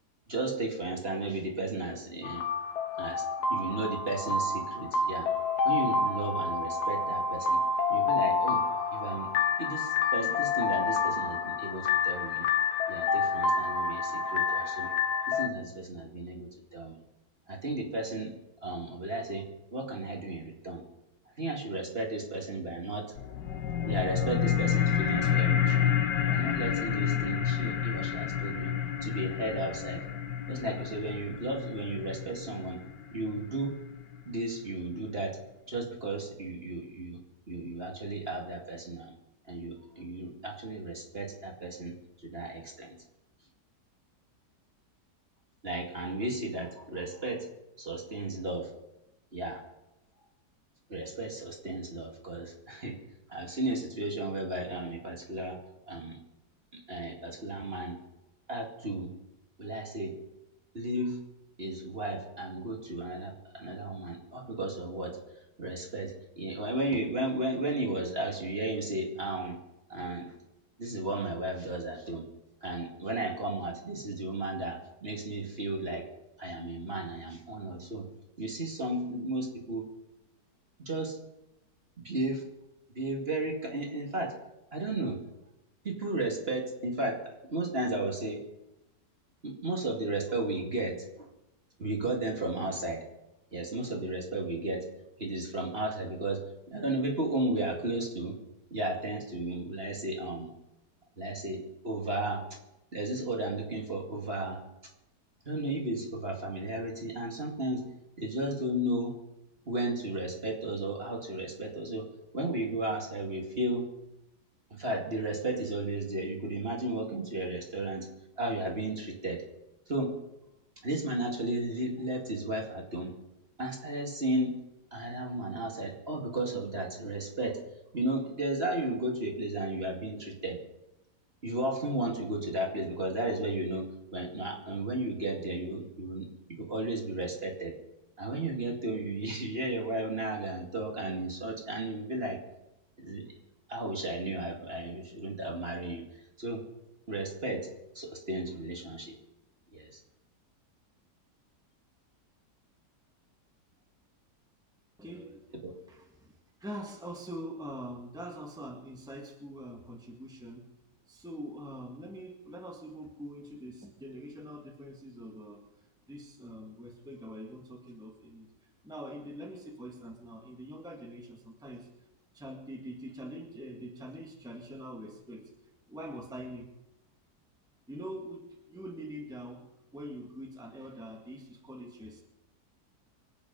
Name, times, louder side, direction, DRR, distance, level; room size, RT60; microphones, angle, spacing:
voice 1, 0.3-2.4 3.0-3.2 3.5-5.3 5.6-7.6 7.9-8.6 8.9-9.3 9.6-12.5 12.9-14.9 15.3-17.0 17.5-18.3 18.6-20.8 21.4-23.1 23.9-25.9 26.3-28.7 29.0-30.0 30.5-32.8 33.1-33.8 34.3-35.4 35.7-37.2 37.5-39.1 39.5-42.0 42.2-43.0 45.6-47.5 47.8-48.7 49.3-49.6 50.9-53.0 53.3-55.6 55.9-56.2 56.7-58.0 58.5-59.1 59.6-60.1 60.7-61.2 61.6-65.2 65.6-69.6 69.9-70.3 70.8-72.3 72.6-76.0 76.4-78.1 78.4-79.9 80.8-81.2 82.0-82.4 83.0-84.3 84.7-85.2 85.8-87.2 87.5-88.4 89.4-91.3 91.8-93.0 93.5-94.9 95.2-98.3 98.7-100.5 101.2-102.4 102.9-104.6 105.5-107.9 108.2-109.2 109.7-112.0 112.3-113.9 114.7-118.1 118.4-119.4 119.9-120.2 120.8-123.1 123.6-124.6 124.9-127.6 127.9-130.6 131.4-137.7 138.2-142.4 143.0-143.2 143.7-146.1 146.4-146.6 147.1-147.7 147.9-149.2 149.7-150.0 155.6-155.7, right 2 dB, 35° right, 0 dB, 2.4 m, -34 dB
sound 1, 2.2-15.5, left 4 dB, 70° left, 1.7 m, -29 dB
sound 2, 23.2-34.2, left 9 dB, 90° left, 1.6 m, -30 dB
voice 2, 155.0-156.3 156.6-160.7 161.1-165.7 166.1-168.5 168.8-171.9 172.3-175.5 175.9-176.7 177.9-179.6 179.9-182.2, equal, ahead, 1 dB, 1.9 m, -44 dB
24.5 x 8.8 x 5.4 m, 0.93 s
omnidirectional pair, 1.8 m